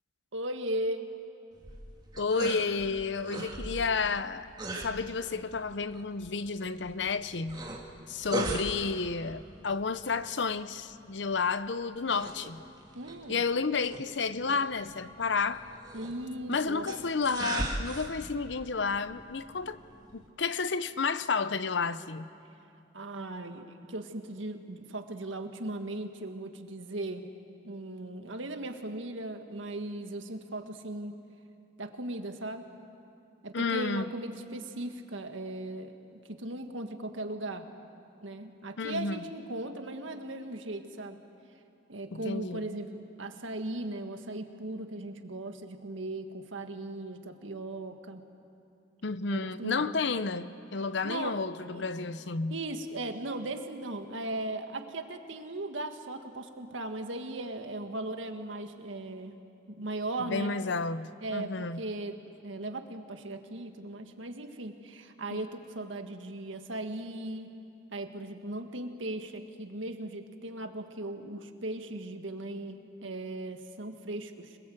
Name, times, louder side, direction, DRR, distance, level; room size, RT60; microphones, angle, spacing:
voice 1, 0.3-1.1 12.9-13.4 15.9-16.9 22.9-27.3 27.6-31.1 31.8-32.7 33.4-37.7 38.2-41.2 41.9-48.2 49.3-49.9 51.0-51.4 51.7-51.8 52.5-59.4 59.7-60.5 61.2-67.5 67.9-74.6, right 1 dB, 85° right, 6 dB, 1.7 m, -38 dB
sound 1, 1.5-20.3, right 2 dB, 20° right, 2.2 m, -41 dB
voice 2, 2.2-4.5 4.8-7.7 8.1-12.6 13.3-15.6 16.5-19.8 20.1-22.3 33.5-34.1 38.8-39.2 42.1-42.6 49.0-52.6 60.3-61.8 65.3-65.4, left 4 dB, 65° left, 14 dB, 0.7 m, -31 dB
26.0 x 21.5 x 7.8 m, 2.6 s
head